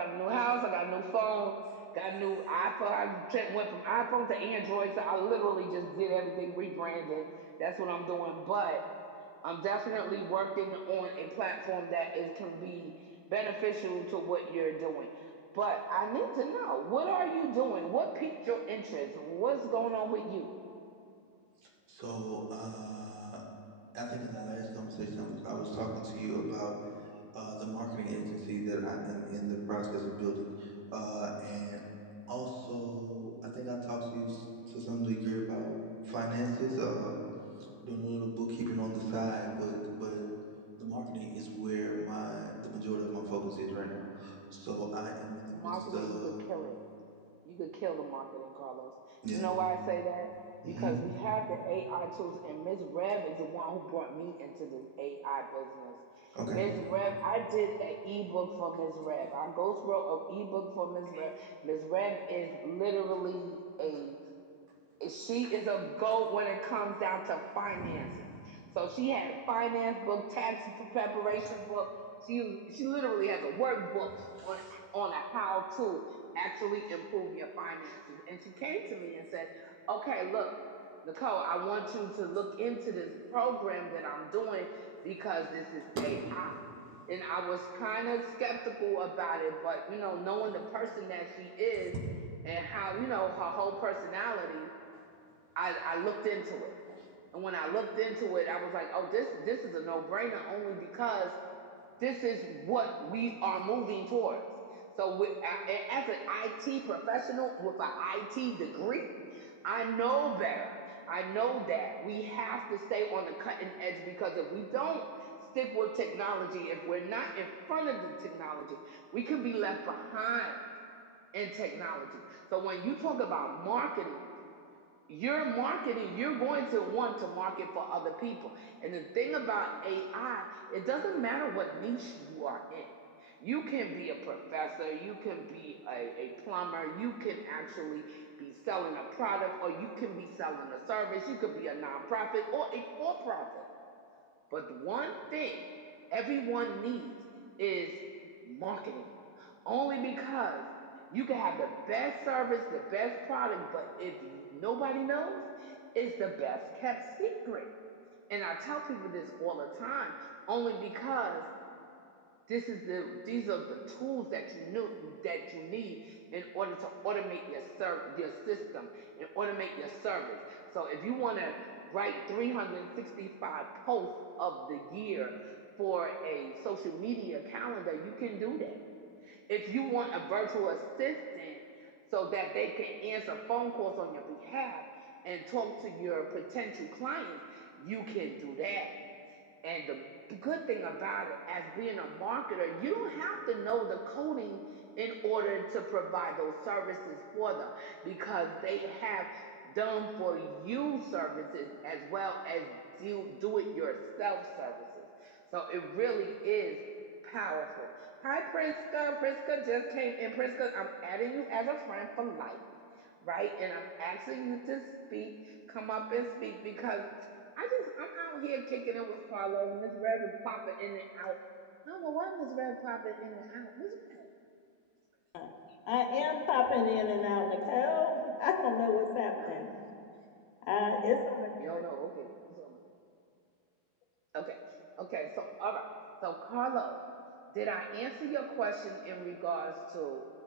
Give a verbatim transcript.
got a new house. I got a new phone. Got a new iPhone. I went from iPhone to Android. So I literally just did everything, rebranded. That's what I'm doing. But I'm definitely working on a platform that is can be beneficial to what you're doing. But I need to know, what are you doing? What piqued your interest? What's going on with you? So, uh, I think in the last conversation I was talking to you about uh, the marketing agency that I am in the process of building, uh, and also I think I talked to you s- to some degree about finances, uh, doing a little bookkeeping on the side, but but the marketing is where my the majority of my focus is right now. So I am in the midst Marketing, you could of kill it. You could kill the marketing, Carlos. You yeah. know why I say that? Because hmm we have the A I tools, and Miss Rev is the one who brought me into this A I business. Okay. Miss Rev, I did an ebook for Miss Rev. I ghost wrote an ebook for Miss Rev. Miss Rev is literally a she is a goat when it comes down to finances. So she had finance book, tax preparation book. She she literally has a workbook on on a how to actually improve your finances. And she came to me and said, "Okay, look, Nicole, I want you to look into this program that I'm doing because this is A I." And I was kind of skeptical about it, but you know, knowing the person that she is and how you know her whole personality, I, I looked into it. And when I looked into it, I was like, oh, this this is a no-brainer only because this is what we are moving towards. So with, as an I T professional with an I T degree, I know better. I know that we have to stay on the cutting edge because if we don't stick with technology, if we're not in front of the technology, we can be left behind in technology. So when you talk about marketing, you're marketing, you're going to want to market for other people. And the thing about A I, it doesn't matter what niche you are in. You can be a professor, you can be a, a plumber, you can actually be selling a product, or you can be selling a service, you could be a nonprofit or a for profit. But the one thing everyone needs is marketing. Only because you can have the best service, the best product, but if you, nobody knows, it's the best kept secret. And I tell people this all the time, only because this is the these are the tools that you knew that you need in order to automate your serv- your system and automate your service. So if you want to write three hundred sixty-five posts of the year for a social media calendar, you can do that. If you want a virtual assistant so that they can answer phone calls on your behalf and talk to your potential clients, you can do that. And the good thing about it, as being a marketer, you don't have to know the coding in order to provide those services for them because they have done for you services as well as do, do it yourself services. So it really is powerful. Hi, Priska. Priska just came in. Priska, I'm adding you as a friend for life, right? And I'm asking you to speak. Come up and speak because I just I'm out here kicking it with Carlos. Miss Rev is popping in and out. I don't know why Miss Rev popping in and out. Miss Rev. I am popping in and out, Nicole. I don't know what's happening. Uh, it's all You don't know. Okay. It's all right. Okay. Okay. So all right. So Carlos, did I answer your question in regards to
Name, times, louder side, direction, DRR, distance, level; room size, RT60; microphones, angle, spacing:
voice 1, 0.0-7.3 7.6-8.9 9.4-20.5 45.5-46.8 47.5-50.3 50.7-64.2 65.0-68.1 68.5-71.9 72.2-80.6 81.0-86.6 87.1-91.9 92.5-94.7 95.6-96.8 97.3-101.4 102.0-120.6 121.3-124.3 125.1-132.9 133.2-143.6 144.5-145.7 146.1-147.2 147.6-148.0 148.4-149.1 149.4-150.7 151.1-157.7 158.3-161.5 162.5-178.8 179.2-181.6 182.1-184.9 185.2-189.0 189.6-190.0 190.3-206.8 207.2-212.6 213.0-217.1 217.6-221.4 221.9-224.3 226.2-226.3 226.8-226.9 229.4-229.5 231.6-232.3 232.6-232.8 234.3-234.6 235.0-235.9 236.2-237.0 237.5-240.2, right 7 dB, 85° right, 5 dB, 1.9 m, -35 dB
voice 2, 21.6-23.4 23.9-27.0 27.3-31.8 32.3-35.8 36.0-37.2 37.6-40.3 40.8-46.4 49.2-49.5 50.6-50.9 56.3-56.6 61.1-61.2 67.7-67.9 74.5-74.7 85.9-86.4 96.9-97.1, right 3 dB, 65° right, -2 dB, 3.0 m, -37 dB
voice 3, 225.9-229.7 230.7-231.8, left 6 dB, 80° left, 3 dB, 2.5 m, -30 dB
17.5 x 13.0 x 2.3 m, 2.5 s
omnidirectional pair, 4.3 m